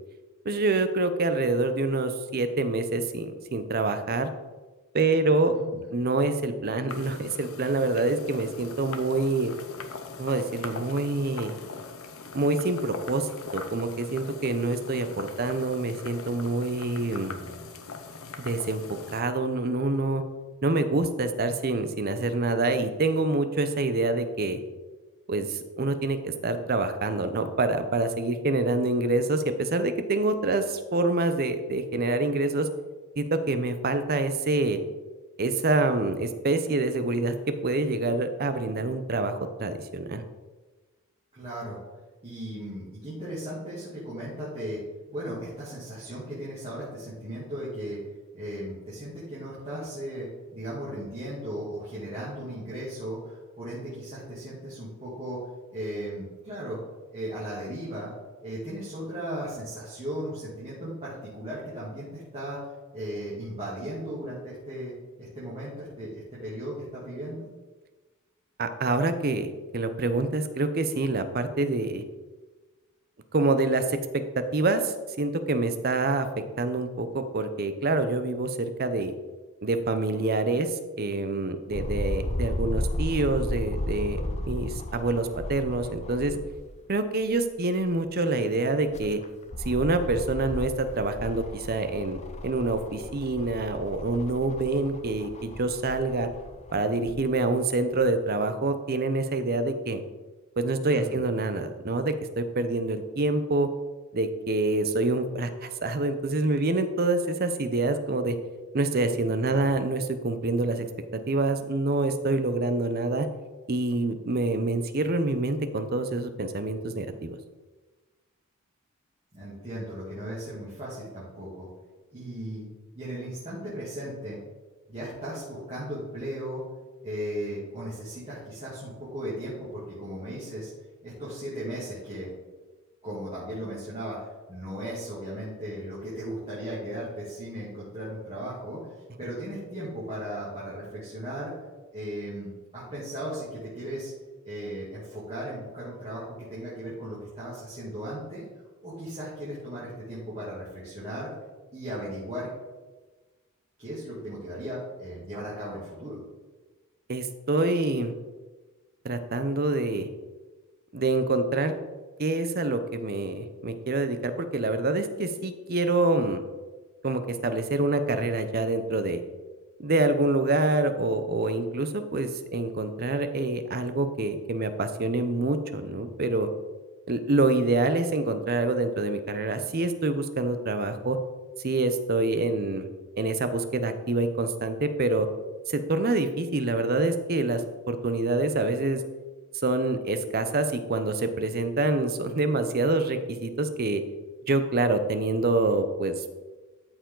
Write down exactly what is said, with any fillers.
Pues, yo creo que alrededor de unos siete meses sin sin trabajar, pero no es el plan, no es el plan. La verdad es que me siento muy, ¿cómo decirlo? Muy muy sin propósito, como que siento que no estoy aportando, me siento muy desenfocado, no no no no me gusta estar sin sin hacer nada, y tengo mucho esa idea de que, pues, uno tiene que estar trabajando, ¿no? Para para seguir generando ingresos, y a pesar de que tengo otras formas de de generar ingresos, siento que me falta ese esa, mm, especie de seguridad que puede llegar a brindar un trabajo tradicional. Claro. Y, mm, y qué interesante eso que comentas de, bueno, esta sensación que tienes ahora, este sentimiento de que em, te sientes que no estás, eh, digamos, rindiendo o generando un ingreso, por ende quizás te sientes un poco, em, claro, eh, a la deriva. Eh, ¿tienes otra sensación, un sentimiento en particular que también te está eh, invadiendo durante este, este momento, este, este periodo que estás viviendo? A ahora que que lo preguntas, creo que sí, la parte de como de las expectativas, siento que me está afectando un poco porque, claro, yo vivo cerca de de familiares, em, de de de algunos tíos, de de mis abuelos paternos. Entonces, creo que ellos tienen mucho la idea de que si una persona no está trabajando quizá en en una oficina o o no ven que que yo salga para dirigirme a un centro de trabajo, tienen esa idea de que pues no estoy haciendo nada, ¿no? De que estoy perdiendo el tiempo, de que soy un fracasado. Entonces me vienen todas esas ideas como de no estoy haciendo nada, no estoy cumpliendo las expectativas, no estoy logrando nada y me, me encierro en mi mente con todos esos pensamientos negativos. Entiendo, lo que no debe ser muy fácil tampoco. Y, y en el instante presente, ¿ya estás buscando empleo eh, o necesitas quizás un poco de tiempo? Porque como me dices, estos siete meses que, como también lo mencionaba, no es obviamente lo que te gustaría quedarte sin encontrar un trabajo, pero tienes tiempo para, para reflexionar. Em, ¿has pensado si es que te quieres eh, enfocar en buscar un trabajo que tenga que ver con lo que estabas haciendo antes? ¿O quizás quieres tomar este tiempo para reflexionar y averiguar qué es lo que te motivaría eh, llevar a cabo en el futuro? Estoy tratando de, de encontrar qué es a lo que me, me quiero dedicar, porque la verdad es que sí quiero mm, como que establecer una carrera ya dentro de, de algún lugar o, o incluso pues encontrar eh, algo que, que me apasione mucho, ¿no? Pero l- lo ideal es encontrar algo dentro de mi carrera. Sí estoy buscando trabajo, sí estoy en, en esa búsqueda activa y constante, pero se torna difícil. La verdad es que las oportunidades a veces son escasas y cuando se presentan son demasiados requisitos que yo, claro, teniendo, pues,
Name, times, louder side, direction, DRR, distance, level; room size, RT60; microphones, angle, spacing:
voice 1, 0.4-4.3 4.9-5.5 5.9-9.5 10.2-11.5 12.3-17.3 18.4-18.8 19.1-20.2 20.6-24.6 25.3-32.7 33.2-34.8 35.4-37.3 37.6-40.2 68.6-72.0 73.3-74.0 74.4-76.3 76.6-79.1 79.6-84.2 84.5-86.3 86.9-89.2 89.7-96.3 96.7-100.0 100.6-103.7 104.1-108.4 108.7-110.9 111.1-113.3 113.7-117.4 157.1-158.1 159.0-160.1 160.9-161.7 162.2-166.4 167.0-169.2 169.8-176.5 177.1-181.2 181.6-182.9 183.2-185.3 185.7-187.6 187.9-189.0 189.6-194.0 194.5-196.3, right 2 dB, 45° right, 10 dB, 0.7 m, -26 dB
sound 1, 6.9-19.2, left 4 dB, 75° left, 0.8 m, -41 dB
voice 2, 17.1-17.6 41.3-41.8 42.2-44.8 45.1-48.0 48.3-55.4 55.7-56.8 57.1-58.1 58.4-62.6 62.9-67.4 100.8-101.2 109.4-109.6 119.3-121.7 122.1-122.7 122.9-124.4 124.9-126.6 127.0-130.7 131.0-132.3 133.0-134.2 134.5-138.8 139.2-141.5 141.9-144.1 144.4-148.4 148.8-151.3 151.7-152.5 153.8-156.2, right 1 dB, 30° right, -9 dB, 2.6 m, -36 dB
sound 2, 81.7-86.8 87.2-87.3 88.6-97.2 98.0-98.1, left 1 dB, 30° left, 0.6 m, -34 dB
13.0 x 4.6 x 3.9 m, 1.2 s
head